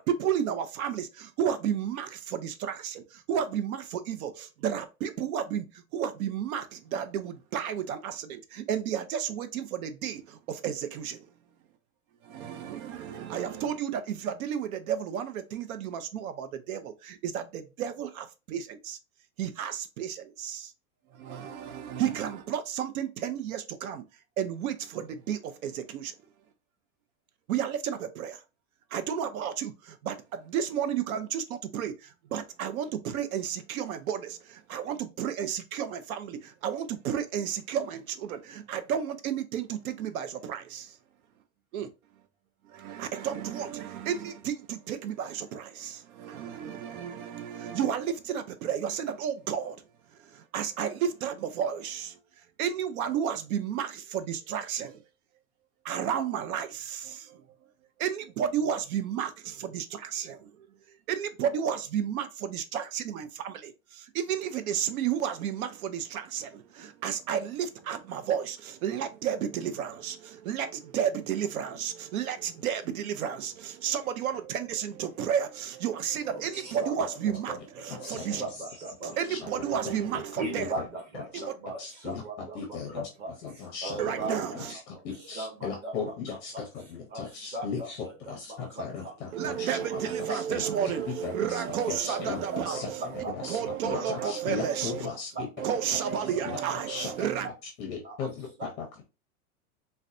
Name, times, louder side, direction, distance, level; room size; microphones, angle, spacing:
voice 1, 0.0-11.3 12.2-19.0 19.4-20.7 21.1-24.0 24.4-26.1 27.5-28.4 28.9-41.0 41.7-41.9 42.6-49.8 50.1-55.0 55.8-57.4 58.0-78.4 79.0-80.7 81.3-81.5 84.0-84.7 89.3-95.1 95.6-97.5, right 8 dB, 70° right, 0.6 m, -32 dB
voice 2, 76.2-76.9 77.5-79.2 80.4-84.6 84.9-86.1 86.5-86.6 87.1-89.1 89.4-89.6 89.9-90.0 90.3-90.4 90.9-91.0 91.5-91.6 92.0-93.3 93.8-94.3 95.0-95.5 96.5-96.6 97.4-97.5 98.0-98.2 98.6-98.7, right 2 dB, 25° right, 0.9 m, -39 dB
voice 3, 77.3-78.5 79.3-79.6 80.4-80.9 81.8-83.1 83.4-84.0 84.5-88.0 88.3-89.8 90.3-90.6 91.1-92.9 93.3-95.5 96.4-96.6 96.9-97.1 97.8-99.0, left 5 dB, 25° left, 0.5 m, -38 dB
3.9 x 2.2 x 2.4 m
supercardioid pair, 155°, 44 cm